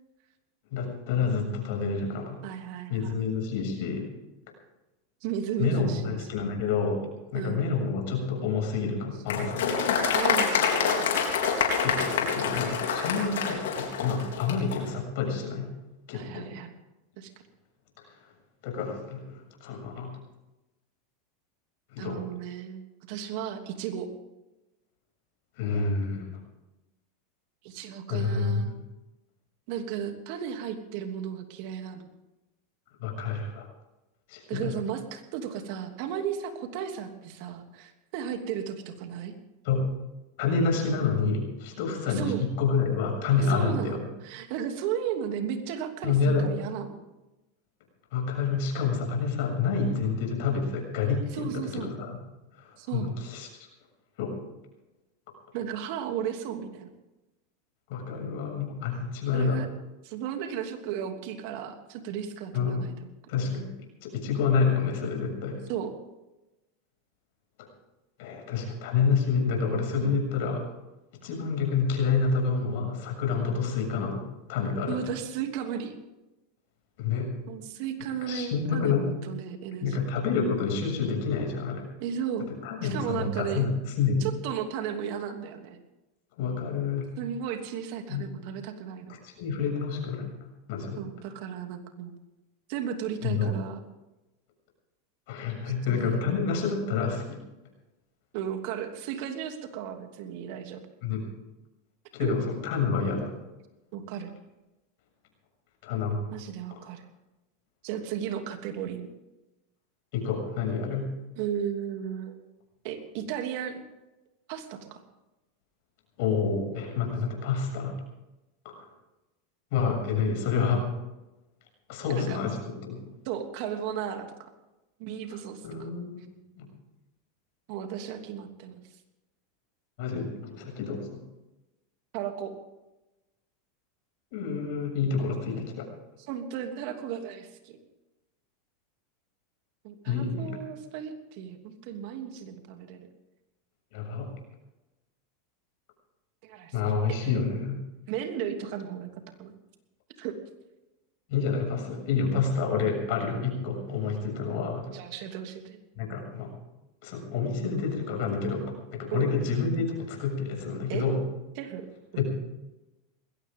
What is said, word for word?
だったらずっと食べれるかも。はいはいみずはい。みずしいし、みずみメロンもずしい。大好きなんだけど、なんかメロンはちょっと重すぎるかも、甘さが。そうそうそう。なんかシャインマスカットってまあ甘いけどさっぱりしたね、結構。はいはいはい。確かに。だから、かな。なるほどね。私はいちご。うーん。いちごかな。なんか種入ってるものが嫌いなの。わかるわ。だからさ、マスカットとかさ、たまにさ、個体差ってさ、種入ってる時とかない？そう。種なしなのに、一房にいっこぐらいは種あるんだよ。だからそういうのでめっちゃがっかりするから嫌なの。わかる。しかもさ、あれさ、ない前提で食べてさ、ガリッて言った時とかさ、そう。そう。なんか歯折れそうみたいな。わかるわ。あれ一番だ。その時のショックが大きいから、ちょっとリスクは取らないと。確かに。いちごはないもんね、それ絶対。そう。えー、確かに種なしね。だから俺それで言ったら、一番逆に嫌いな食べ物はさくらんぼとスイカの種がある。私スイカ無理。ね。スイカのね、種とね、なんか食べることに集中できないじゃん、あれ。え、そう。しかもなんかね、ちょっとの種も嫌なんだよね。わかる。すごい小さい種も食べたくないの。口に触れてほしくない。マジで。そう、だからなんか全部取りたいから。だから種なしだったら好き。うん、わかる。スイカジュースとかは別に大丈夫。ね。けど、その種は嫌だ。わかる。かな。マジでわかる。じゃあ次のカテゴリー。行こう。何やる？うーん。え、イタリアンパスタとか。おお、え、待って待って、パスタまあ、え、ね、それは、ソースの味と、カルボナーラとか、ミートソースとか。もう私は決まってます。マジで先どうぞ。たらこ。うーん、いいところついてきた。本当にたらこが大好き。たらこスパゲッティ、本当に毎日でも食べれる。やば。まあ、美味しいよね。麺類とかの方が良かったかな。いいんじゃないパスタ。いいよ、パスタ、俺、あるよ。一個思いついたのは。じゃあ教えて教えて。なんか、まあ、そのお店で出てるかわかんないけど、なんか俺が自分でいつも作ってるやつなんだけど。シェフ？え、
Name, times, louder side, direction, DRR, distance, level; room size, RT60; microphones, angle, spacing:
voice 1, 0.7-2.4 2.9-4.1 5.6-7.0 7.3-9.8 11.8-15.7 16.1-16.5 18.6-20.2 21.9-22.2 25.6-26.4 28.1-28.7 33.0-33.7 34.3-34.8 39.7-39.8 40.4-44.0 46.0-46.5 48.1-52.2 52.6-53.5 54.2-54.3 57.9-59.6 62.5-62.9 63.3-63.7 64.0-65.6 67.6-67.7 68.2-70.6 71.2-75.0 77.0-77.3 78.2-79.1 79.8-81.8 82.6-84.3 86.4-87.1 88.1-88.3 89.2-90.3 90.7-91.0 93.2-93.5 95.3-97.4 101.0-101.2 102.1-103.3 105.8-106.2 106.7-106.8 110.1-111.1 116.2-118.0 118.7-118.9 119.7-120.8 121.9-123.0 125.6-126.2 126.6-126.7 130.0-131.2 134.3-135.9 140.1-140.6 143.9-144.3 146.7-147.8 151.3-154.9 156.0-156.5 157.0-158.6 158.9-161.2 162.2-162.3, left 5 dB, 65° left, 2 dB, 7.0 m, -28 dB
voice 2, 2.4-3.1 5.2-6.3 7.3-7.6 10.1-10.9 16.1-16.7 17.2-17.3 22.0-22.8 23.1-24.1 27.6-28.7 29.7-32.1 34.5-39.3 42.1-42.4 43.5-47.0 51.3-51.9 52.8-53.2 55.5-56.9 59.3-59.7 60.0-63.1 65.7-65.9 70.0-70.1 73.4-73.6 74.9-76.0 77.5-80.1 82.0-82.5 82.8-83.6 84.2-85.8 87.2-89.2 91.0-92.1 92.7-93.8 95.9-96.3 98.3-100.8 102.2-102.3 103.9-104.3 106.3-107.0 107.8-109.1 111.4-112.4 112.8-113.8 114.5-115.0 122.2-122.4 123.2-124.3 125.0-125.6 127.7-128.8 132.1-132.5 136.3-137.8 139.8-143.1 146.4-146.7 147.1-147.3 148.1-149.1 149.4-149.5 150.2-150.3 154.9-155.8 159.1-159.3 160.9-161.0 161.6-161.9 162.1-162.2, right 8 dB, 60° right, 5 dB, 2.9 m, -34 dB
Applause, 9.3-14.8, left 6 dB, 85° left, 3.8 m, -26 dB
21.0 x 17.5 x 3.8 m, 1.0 s
hypercardioid pair, 115°, 0 cm